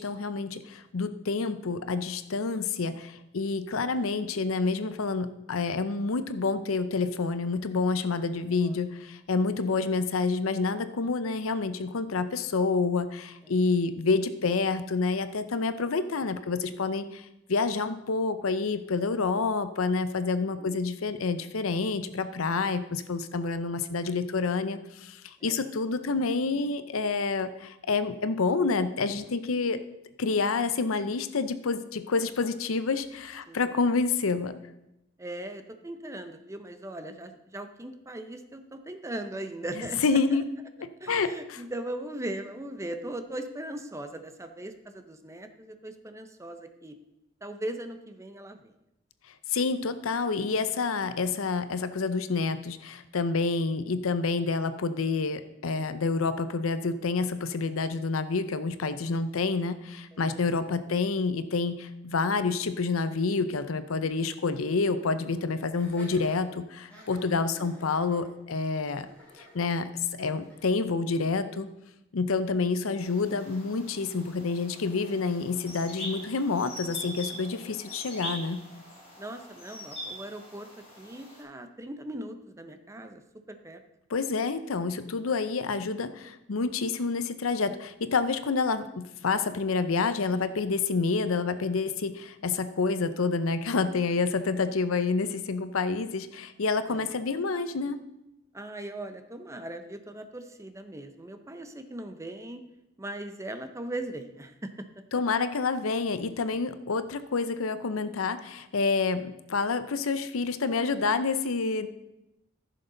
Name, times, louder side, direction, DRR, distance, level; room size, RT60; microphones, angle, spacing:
voice 1, 0.0-29.8 30.2-34.5 40.0-40.4 40.8-41.6 49.5-69.1 69.3-69.9 70.2-71.7 72.1-78.6 84.1-98.0 105.1-111.9, left 4 dB, 80° left, 12 dB, 0.6 m, -28 dB
voice 2, 8.4-8.8 13.4-13.5 20.6-20.8 25.4-25.6 33.5-33.8 35.2-40.2 41.0-47.0 47.4-48.7 60.1-60.5 67.3-67.7 77.7-77.8 79.2-80.7 81.0-83.2 83.5-83.8 96.9-97.1 98.5-102.6 103.0-104.9, right 1 dB, 15° right, 8 dB, 0.7 m, -39 dB
Laughter, 65.7-70.7, left 1 dB, 10° left, 3.8 m, -53 dB
sound 1, 73.0-81.4, left 1 dB, 30° left, 4.3 m, -43 dB
14.5 x 6.6 x 3.9 m, 0.89 s
head